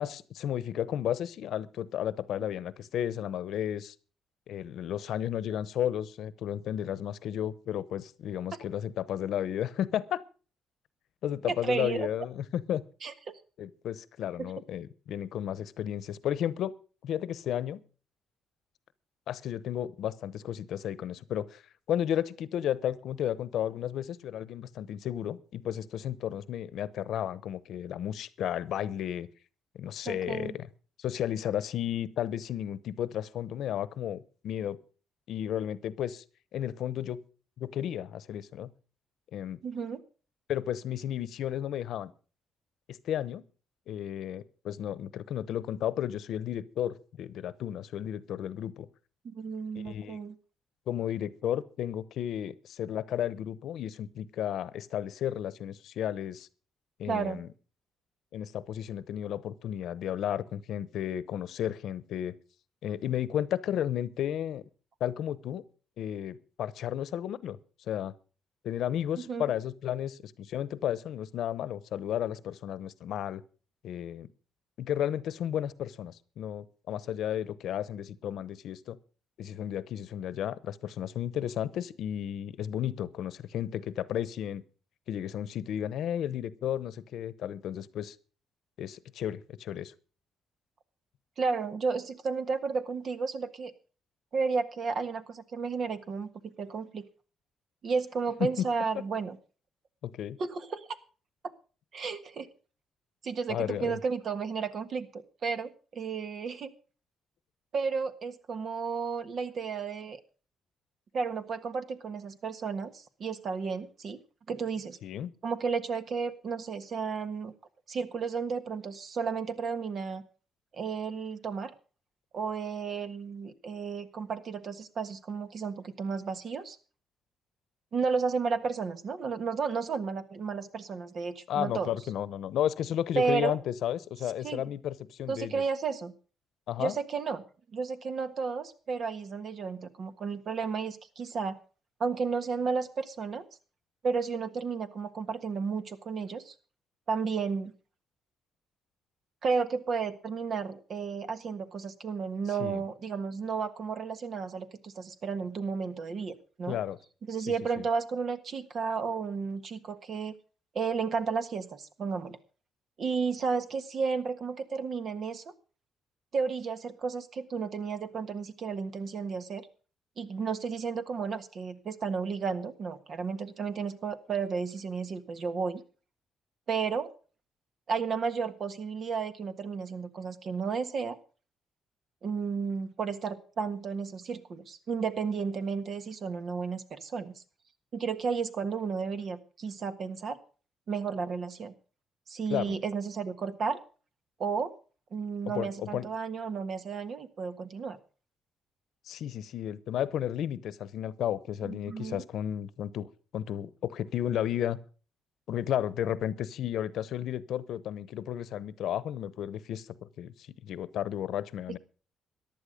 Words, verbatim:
as- se modifica con base, sí, al tu- a la etapa de la vida en la que estés, a la madurez. El- los años no llegan solos, eh, tú lo entenderás más que yo, pero pues digamos que las etapas de la vida, las Qué etapas de la atrevido. vida, eh, pues claro, ¿no? Eh, vienen con más experiencias. Por ejemplo, fíjate que este año, ah, es que yo tengo bastantes cositas ahí con eso, pero cuando yo era chiquito, ya tal como te había contado algunas veces, yo era alguien bastante inseguro y pues estos entornos me, me aterraban, como que la música, el baile, no Ok. sé, socializar así, tal vez sin ningún tipo de trasfondo, me daba como miedo y realmente pues en el fondo yo, yo quería hacer eso, ¿no? Em, Ujú. pero pues mis inhibiciones no me dejaban. Este año, eh, pues no, no- creo que no te lo he contado, pero yo soy el director de, de la Tuna, soy el director del grupo. Mm, ok. Y como director tengo que ser la cara del grupo y eso implica establecer relaciones sociales. Claro. em, en esta posición he tenido la oportunidad de hablar con gente, conocer gente, eh, y me di cuenta que realmente, tal como tú, eh, parchar no es algo malo. O sea, tener amigos para Ujú. esos planes, exclusivamente para eso, no es nada malo. Saludar a las personas no está mal, eh, y que realmente son buenas personas, no más allá de lo que hacen, de si toman, de si esto, de si son de aquí, si son de allá. Las personas son interesantes y es bonito conocer gente que te aprecien, que llegues a un sitio y digan, hey, el director, no sé qué, tal. Entonces, pues, es chévere, es chévere eso. Claro, yo estoy totalmente de acuerdo contigo, solo que creería que hay una cosa que me genera ahí como un poquito de conflicto. Y es como pensar, bueno, Ok, sí, yo sé a que ver, tú a piensas ver. que a mí todo me genera conflicto, pero, eh, pero es como la idea de, claro, uno puede compartir con esas personas y está bien, ¿sí? Lo que tú dices, Sí, como que el hecho de que, no sé, sean círculos donde de pronto solamente predomina el tomar o el eh, compartir otros espacios como quizá un poquito más vacíos, no los hace malas personas, ¿no? No, no, no no son mala- malas personas, de hecho, ah, no no, claro que todos, no, no, no. No, es que eso es lo que yo creía pero antes, ¿sabes? O sea, esa era mi sí, percepción tú de sí ellos. creías eso. Yo Ajá, sé que no, yo sé que no todos, pero ahí es donde yo entro como con el problema y es que quizá, aunque no sean malas personas, pero si uno termina como compartiendo mucho con ellos, también creo que puede terminar eh, haciendo cosas que uno sí, no, digamos, no va como relacionadas a lo que tú estás esperando en tu momento de vida, ¿no? claro. Entonces, si Sí, de sí, pronto sí. vas con una chica o un chico que eh, le encantan las fiestas, pongámoslo, y sabes que siempre como que termina en eso, te orilla a hacer cosas que tú no tenías de pronto ni siquiera la intención de hacer. Y no estoy diciendo como, no, es que te están obligando, no, claramente tú también tienes po- poder de decisión y decir, pues yo voy, pero hay una mayor posibilidad de que uno termine haciendo cosas que no desea mm, por estar tanto en esos círculos, independientemente de si son o no buenas personas. Y creo que ahí es cuando uno debería quizá pensar mejor la relación, si Claro. es necesario cortar o mm, O, no me pon- hace o tanto pon- daño o no me hace daño y puedo continuar. Sí, sí, sí, el tema de poner límites al fin y al cabo, que se alinee quizás Ujú. con, con tu, con tu objetivo en la vida. Porque claro, de repente sí, ahorita soy el director, pero también quiero progresar en mi trabajo, no me puedo ir de fiesta porque si llego tarde borracho me van a... Sí,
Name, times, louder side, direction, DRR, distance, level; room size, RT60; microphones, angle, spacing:
voice 1, 0.0-3.9 4.5-10.2 11.2-12.8 13.6-16.7 17.0-17.8 19.3-21.6 21.9-29.3 29.7-30.7 31.0-34.8 35.3-36.2 36.5-37.2 37.6-38.7 39.3-39.6 40.5-42.1 42.9-43.4 43.9-48.9 49.8-50.2 50.9-56.5 57.0-57.5 58.3-62.3 62.8-64.6 65.0-65.6 66.0-67.6 67.9-68.1 68.6-73.4 73.8-74.3 74.8-79.0 79.4-84.6 85.1-88.2 88.8-89.9 98.4-98.7 100.0-100.4 103.5-104.0 115.0-115.3 131.5-135.6 136.7-136.9 152.6-152.8 156.7-157.0 157.8-157.9 192.5-192.8 195.4-196.1 199.1-204.8 205.5-211.8, left 10 dB, 75° left, 18 dB, 0.9 m, -33 dB
voice 2, 11.5-12.1 13.0-13.4 14.4-14.5 30.0-30.5 39.6-40.0 49.2-50.3 57.1-57.4 69.2-69.5 91.4-93.7 94.3-97.0 97.8-99.4 100.4-100.9 101.9-102.5 103.2-106.7 107.7-110.2 111.1-114.2 114.5-115.0 115.4-117.5 117.9-120.2 120.7-121.7 122.3-126.8 127.9-131.9 133.1-133.6 134.4-134.6 135.3-136.1 136.8-137.4 137.7-141.6 142.0-143.4 144.0-146.5 147.1-147.7 149.4-156.8 157.3-160.3 160.7-162.4 163.0-165.4 166.3-169.7 170.2-175.8 176.7-177.1 177.9-181.2 182.2-187.4 187.9-190.4 190.9-191.7 192.3-193.8 194.4-194.7 195.1-198.0 201.6-202.2, right 5 dB, 55° right, 11 dB, 1.5 m, -33 dB
14.5 x 11.0 x 5.1 m, 0.37 s
cardioid pair, 90°, 0 cm